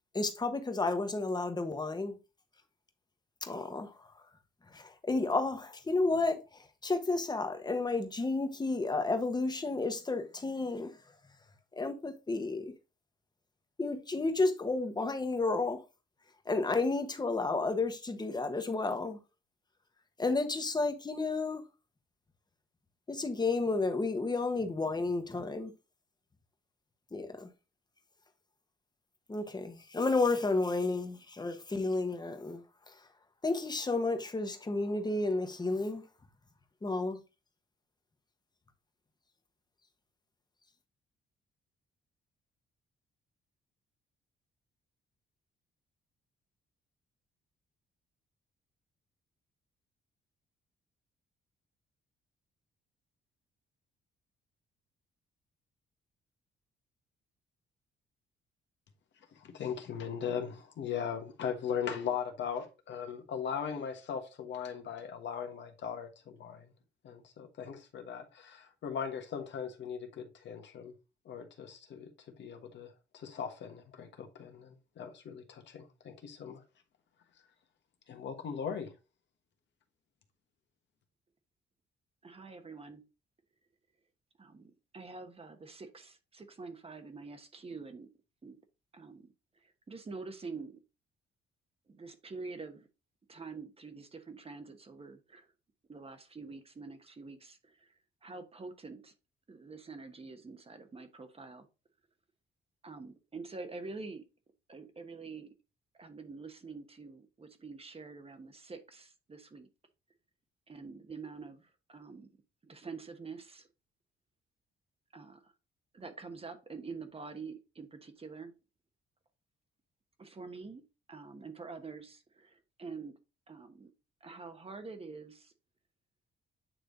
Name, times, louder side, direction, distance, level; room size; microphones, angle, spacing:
voice 1, 0.1-2.2 3.4-4.1 4.7-11.0 11.7-12.7 13.8-15.8 16.4-19.2 20.2-21.7 23.1-25.7 27.1-27.5 29.3-33.1 33.4-36.1 36.8-37.2, left 3 dB, 20° left, 1.3 m, -32 dB
voice 2, 59.3-66.7 67.0-70.9 71.2-72.1 72.4-76.6 78.1-78.9, left 7 dB, 65° left, 1.3 m, -39 dB
voice 3, 82.2-83.0 84.4-88.1 88.4-88.6 88.9-89.3 89.6-90.8 91.9-92.8 93.3-95.5 95.9-97.9 98.2-99.1 99.5-101.7 102.8-104.3 104.7-105.5 105.9-109.7 110.7-112.3 112.6-113.7 115.1-115.5 115.9-118.5 120.2-120.8 121.1-123.2 123.5-123.9 124.2-125.5, right 4 dB, 30° right, 1.2 m, -46 dB
9.0 x 3.3 x 3.9 m
cardioid pair, 90°, 20 cm